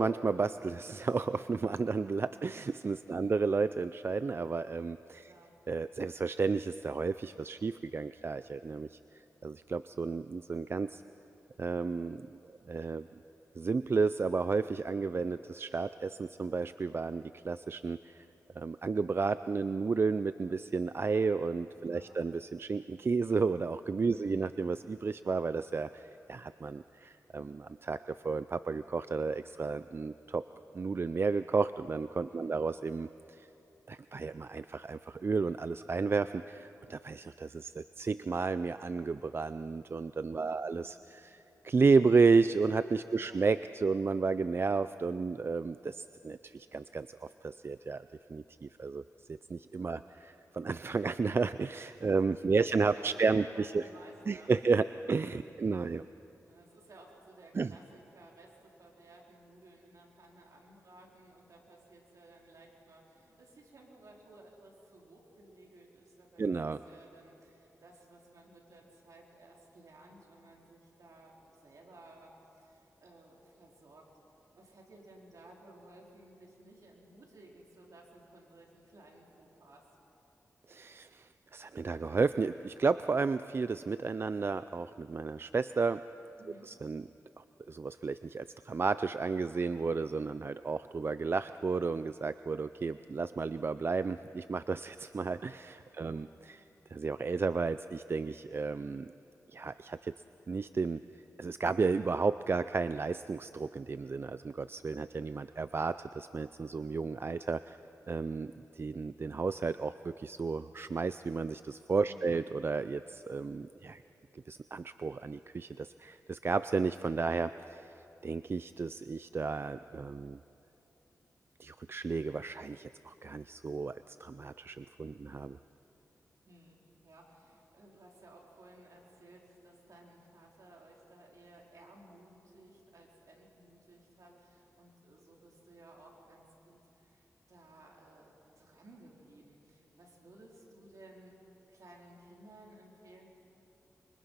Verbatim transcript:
manchmal bastel, das ist ja auch auf 'nem anderen Blatt. Das müssten andere Leute entscheiden, aber, ähm, äh, selbstverständlich ist da häufig was schiefgegangen. Klar, ich erinnere mich also, ich glaube, so 'n so 'n ganz, ähm, äh, simples, aber häufig angewendetes Startessen zum Beispiel waren die klassischen, ähm, angebratenen Nudeln mit 'n bisschen Ei und vielleicht dann 'n bisschen Schinken, Käse oder auch Gemüse, je nachdem, was übrig war, weil das ja ja, hat man, ähm, am Tag davor wenn Papa gekocht hat, hat er extra 'n Topf Nudeln mehr gekocht und dann konnte man daraus eben da war ja immer einfach einfach Öl und alles reinwerfen. Und da weiß ich noch, das ist, äh, zigmal mir angebrannt und dann war alles klebrig und hat nicht geschmeckt und man war genervt und, ähm, das ist natürlich ganz, ganz oft passiert, ja, definitiv. Also, ist jetzt nicht immer von Anfang an da, ähm, märchenhaft Sterneküche. Ja, genau, ja. Ja, das ist ja auch so der Klassiker, Reste verwerten, Nudeln in der Pfanne anbraten und da passiert's ja dann leicht mal, dass die Temperatur etwas zu hoch geregelt ist, aber das Genau. ist ja dann das, was man mit der Zeit erst lernt, wenn man sich da selber, äh, versorgt. Was hat dir denn da geholfen, dich nicht entmutigen zu lassen von solchen kleinen Fauxpas? Was hat mir da geholfen? I ich glaube vor allem viel das Miteinander, auch mit meiner Schwester, so dass dann auch so was vielleicht nicht als dramatisch angesehen wurde, sondern halt auch drüber gelacht wurde und gesagt wurde: „Okay, lass mal lieber bleiben. Ich mache das jetzt mal.“ Ähm, da sie auch älter war als ich, denke ich, ähm, ja, ich hatte jetzt nicht den also, es gab ja überhaupt gar keinen Leistungsdruck in dem Sinne. Also, um Gottes Willen hat ja niemand erwartet, dass man jetzt in so 'nem jungen Alter, ähm, den den Haushalt auch wirklich so schmeißt, wie man sich das vorstellt oder jetzt, ähm, ja, 'n gewissen Anspruch an die Küche. Das das gab's ja nicht. Von daher denke ich, dass ich da, ähm, die Rückschläge wahrscheinlich jetzt auch gar nicht so als dramatisch empfunden habe. Mhm, ja. Äh, du hast ja auch vorhin erzählt, dass dein Vater euch da eher ermutigt als entmutigt hat und so bist du ja auch ganz gut da, äh, drangeblieben. Was würdest du denn kleinen Kindern empfehlen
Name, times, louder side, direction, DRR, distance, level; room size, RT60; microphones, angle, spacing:
voice 1, 0.0-5.3 5.7-9.0 9.4-11.0 11.6-12.4 12.7-13.1 13.6-18.3 18.6-30.4 30.7-33.1 33.4-33.5 33.9-48.0 48.3-49.0 49.3-53.8 54.3-56.0 57.5-57.7 66.4-66.8 80.7-86.0 86.6-87.0 87.4-96.6 96.9-99.1 99.5-100.1 100.5-101.0 101.4-107.8 108.1-114.0 114.5-117.9 118.2-120.4 121.6-125.6, right 4 dB, 45° right, 13 dB, 0.4 m, -32 dB
voice 2, 3.1-3.4 5.2-5.5 21.9-22.2 24.1-24.5 32.3-32.7 40.4-40.8 43.1-43.4 50.1-50.2 52.1-54.7 55.5-56.0 56.5-66.4 66.9-74.1 74.5-79.9 86.4-86.7 96.0-96.3 112.0-112.4 126.5-141.4 141.7-143.3, right 1 dB, 70° right, -2 dB, 4.3 m, -57 dB
26.0 x 24.0 x 5.7 m, 2.9 s
cardioid pair, 75°, 6 cm